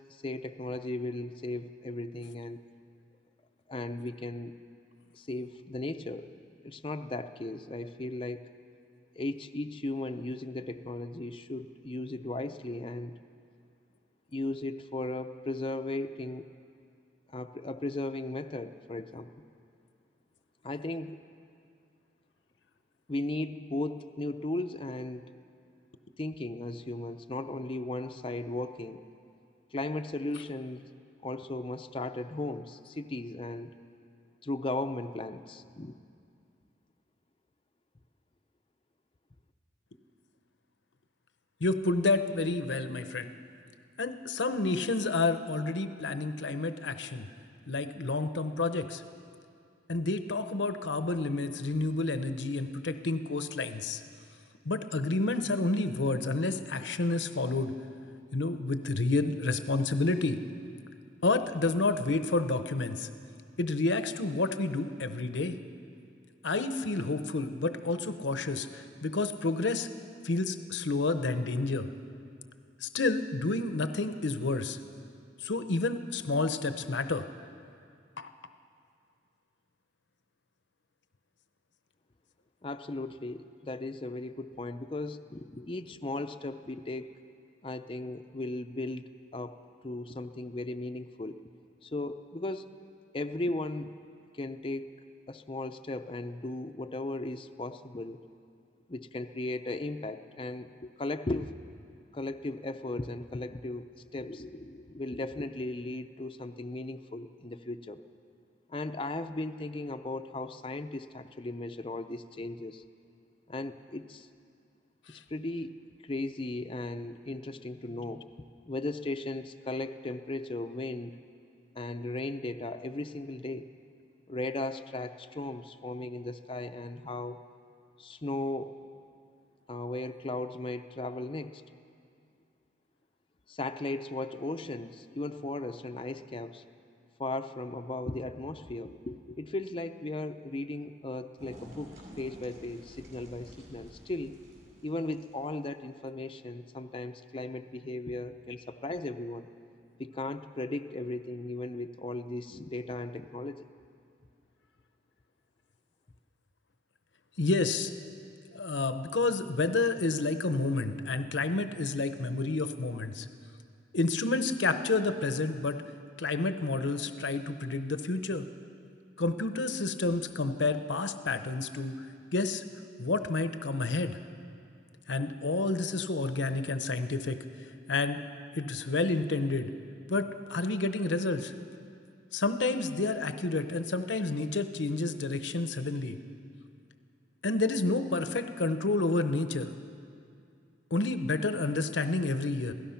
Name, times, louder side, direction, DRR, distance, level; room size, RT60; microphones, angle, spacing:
voice 1, 0.1-2.6 3.7-4.6 5.1-6.3 6.6-8.5 9.2-13.2 14.3-16.5 17.3-19.3 20.6-21.2 23.1-25.2 26.2-29.0 29.7-30.9 31.2-33.7 34.4-35.9 82.6-87.1 87.6-89.6 89.8-91.4 91.8-92.7 93.1-93.9 94.3-94.9 95.3-98.2 98.9-101.5 102.1-108.0 108.7-112.8 113.5-114.3 115.1-118.2 118.6-121.2 121.7-123.7 124.3-127.4 128.0-128.8 129.7-131.6 133.5-136.6 137.2-144.3 144.8-149.5 150.0-153.7, left 2 dB, 30° left, 8 dB, 0.5 m, -36 dB
voice 2, 41.6-43.3 44.0-47.3 47.7-49.0 49.9-54.0 54.6-57.7 58.3-60.4 61.2-63.1 63.6-65.6 66.4-69.9 70.2-71.9 72.8-74.8 75.4-77.2 78.2-78.3 115.1-115.2 157.4-157.9 158.5-163.3 163.9-165.8 166.2-168.5 169.2-172.1 172.3-172.6 173.0-174.2 175.1-177.4 177.9-178.2 178.5-179.7 180.1-181.5 182.3-186.2 187.4-189.7 190.9-192.7, left 3 dB, 80° left, 9 dB, 0.8 m, -30 dB
sound 1, 141.4-145.7, equal, 40° right, 6.0 m, -51 dB
28.0 x 17.0 x 5.8 m, 2.4 s
head